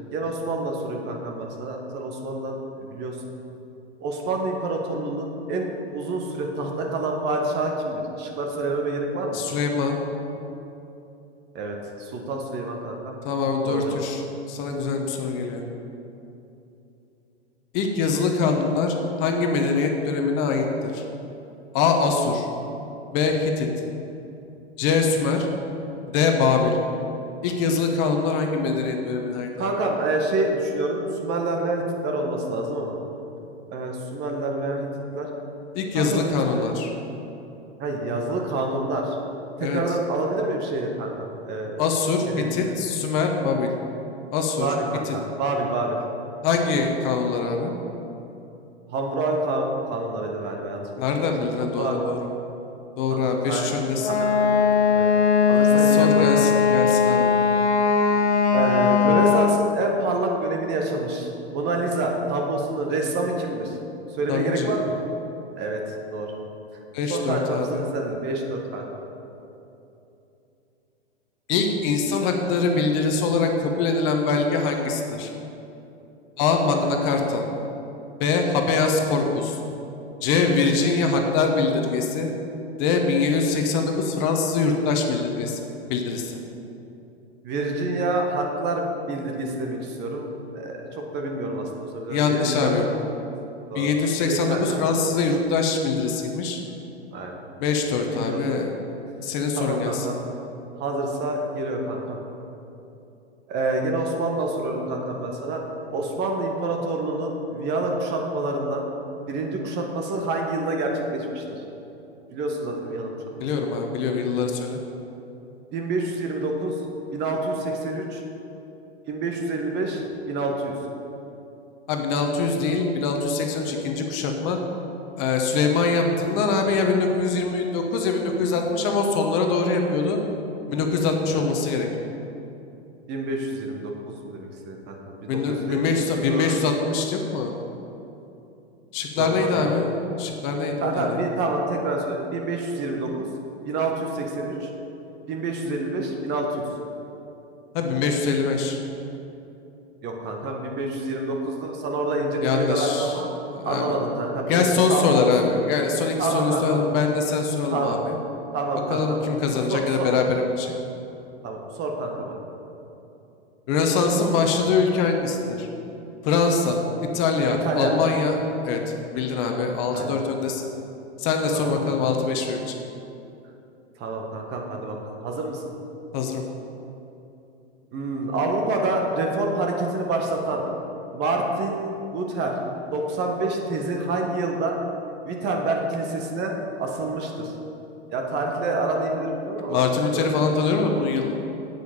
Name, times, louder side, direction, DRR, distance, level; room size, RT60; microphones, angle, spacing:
voice 1, 0.1-3.2 4.0-9.4 11.5-13.2 13.6-14.0 29.6-33.0 33.7-34.9 35.1-35.3 35.9-36.3 36.6-36.7 37.8-39.2 39.6-41.1 41.4-41.8 42.4-42.5 44.6-46.0 48.9-51.3 51.6-52.0 53.1-53.8 54.2-55.1 55.4-56.4 58.5-63.8 64.1-65.0 65.5-65.8 66.1-66.4 67.1-68.9 76.8-76.9 87.4-92.7 93.7-93.9 94.2-94.8 97.1-97.4 98.1-98.4 99.6-100.2 100.8-102.2 103.5-105.6 105.9-108.8 109.3-111.6 112.3-113.1 113.4-113.7 115.7-116.7 117.1-118.2 119.1-120.7 131.2-131.4 133.1-136.0 136.3-136.5 139.2-139.7 140.8-143.3 143.6-144.7 145.3-146.6 150.0-153.3 153.6-155.5 156.2-156.9 157.7-158.0 158.5-159.2 159.7-160.1 161.4-162.4 167.6-167.9 169.9-170.2 171.5-171.7 174.0-175.6 177.9-180.6 181.1-182.6 182.9-184.8 185.2-187.5 188.1-189.8 190.1-190.3, right 2 dB, 30° right, 2 dB, 1.5 m, -27 dB
voice 2, 9.3-10.0 13.2-14.2 14.5-15.6 17.7-21.0 21.7-22.5 23.1-23.7 24.8-25.5 26.1-26.8 27.4-29.7 35.7-36.9 39.6-39.8 41.8-42.3 42.5-43.7 44.3-44.7 45.1-45.2 46.4-47.7 51.0-52.2 53.0-54.1 55.7-57.3 64.3-64.7 66.9-67.9 71.5-75.3 76.4-77.5 78.2-79.6 80.2-82.3 82.8-86.4 92.1-92.9 93.7-96.6 97.6-98.7 99.2-100.1 113.4-114.8 121.9-124.6 125.2-130.2 130.7-131.9 135.3-137.5 138.9-141.2 147.7-148.8 152.4-153.2 153.5-154.0 154.5-158.2 158.9-160.7 163.7-165.7 166.2-166.8 167.1-168.4 168.6-168.8 169.1-170.7 171.2-172.8 176.1-176.4 189.7-191.3, left 4 dB, 35° left, 3 dB, 1.2 m, -23 dB
Wind instrument woodwind instrument, 54.0-59.7, left 6 dB, 85° left, 0.9 m, -19 dB
8.4 x 8.1 x 6.9 m, 2.8 s
figure-of-eight pair, 105°, 33 cm